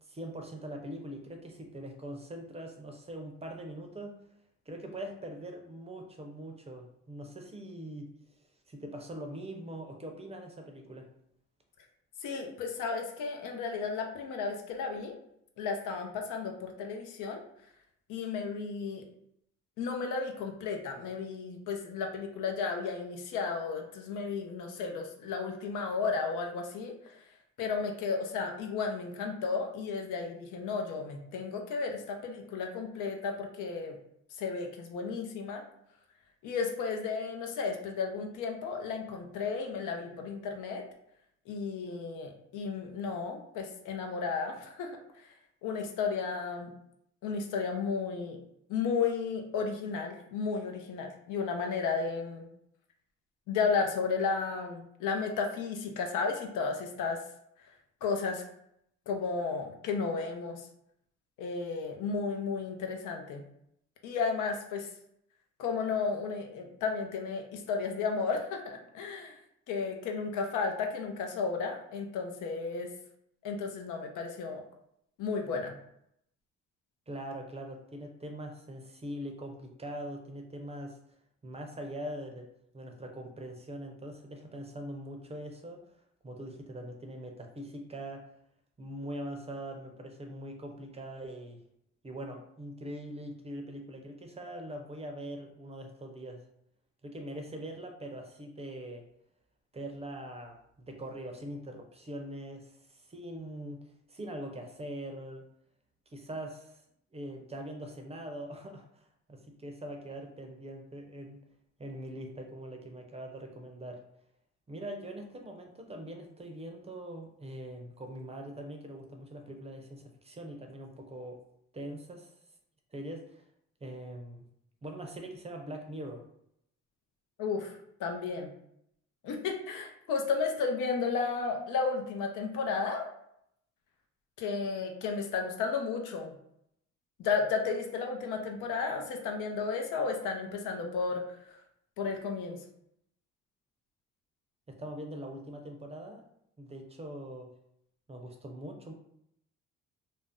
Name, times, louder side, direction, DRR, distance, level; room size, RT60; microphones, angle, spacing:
voice 1, 0.1-4.1 4.7-8.1 8.7-11.1 77.1-81.0 81.4-82.5 82.7-85.8 86.2-88.2 88.8-91.6 92.0-96.4 97.0-99.0 99.7-103.8 104.1-105.5 106.1-106.8 107.1-109.0 109.3-111.4 111.8-114.0 114.7-121.4 121.7-122.3 122.9-123.4 123.8-124.5 124.8-126.2 144.7-146.2 146.6-147.5 148.1-148.9, right 1 dB, 20° right, 3 dB, 0.5 m, -42 dB
voice 2, 12.2-15.2 15.6-17.4 18.1-19.1 19.8-27.2 27.6-34.0 34.4-35.6 36.4-40.9 41.5-45.3 45.6-46.7 47.2-48.4 48.7-52.5 53.5-57.2 58.0-58.4 59.1-60.6 61.4-63.4 64.0-64.9 65.6-69.4 69.7-72.9 73.4-74.6 75.2-75.7 127.4-127.7 128.0-128.5 129.2-133.1 134.4-136.3 137.2-141.6 142.0-142.6, left 5 dB, 85° left, 3 dB, 0.6 m, -33 dB
2.5 x 2.1 x 3.5 m, 0.75 s
cardioid pair, 90°, 30 cm